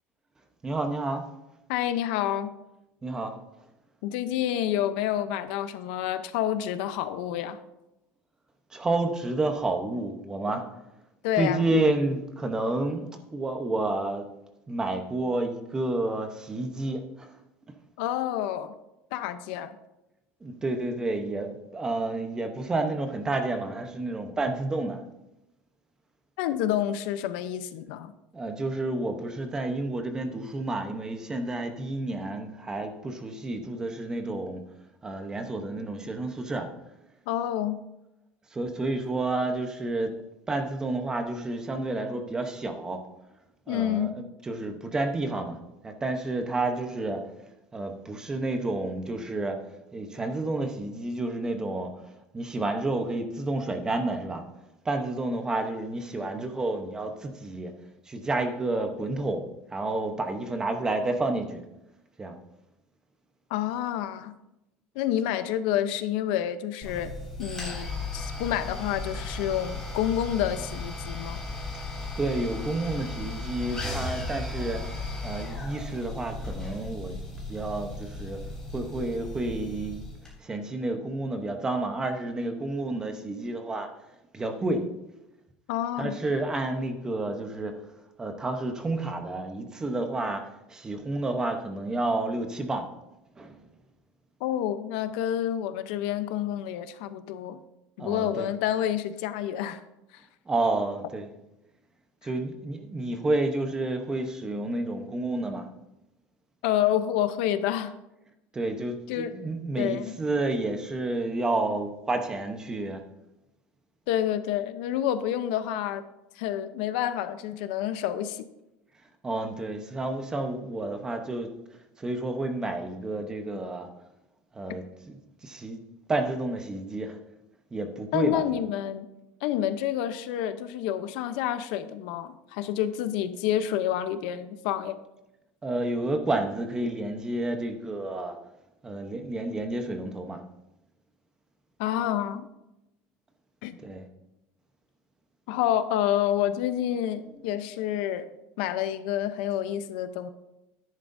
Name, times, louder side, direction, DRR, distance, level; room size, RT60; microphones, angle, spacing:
voice 1, 0.6-1.3 3.0-3.4 8.7-10.6 11.3-14.3 14.7-17.3 20.4-25.0 28.3-34.6 35.0-36.7 38.5-40.1 40.5-43.0 43.7-45.6 45.8-47.2 47.7-49.6 49.9-51.9 52.3-54.4 54.8-57.7 58.1-59.4 59.7-61.6 62.2-62.3 72.2-77.2 77.5-78.4 78.7-80.0 80.4-83.9 84.3-84.9 86.0-87.8 88.2-92.9 93.4-93.6 98.0-98.5 100.5-101.3 102.2-105.7 108.5-113.0 119.2-121.5 122.0-123.9 124.5-125.8 126.1-127.2 127.7-128.5 135.6-138.3 138.8-140.4 143.8-144.1 146.7-146.8 147.3-147.5, right 2 dB, 15° right, 6 dB, 0.9 m, -30 dB
voice 2, 1.7-2.5 4.0-7.6 11.2-11.6 18.0-18.7 19.1-19.8 26.4-28.1 37.3-37.8 43.7-44.2 63.5-64.3 64.9-67.1 67.4-71.4 85.7-86.2 94.4-97.6 98.0-99.8 106.6-107.9 109.1-109.3 109.8-110.2 114.1-116.0 116.4-118.4 128.1-129.1 129.4-135.0 141.8-142.5 143.6-143.8 145.5-148.3 148.6-150.3, left 11 dB, 75° left, 11 dB, 0.7 m, -28 dB
sound 1, 66.8-80.3, left 2 dB, 10° left, 3.7 m, -36 dB
13.0 x 10.5 x 2.7 m, 0.91 s
cardioid pair, 175°, 5 cm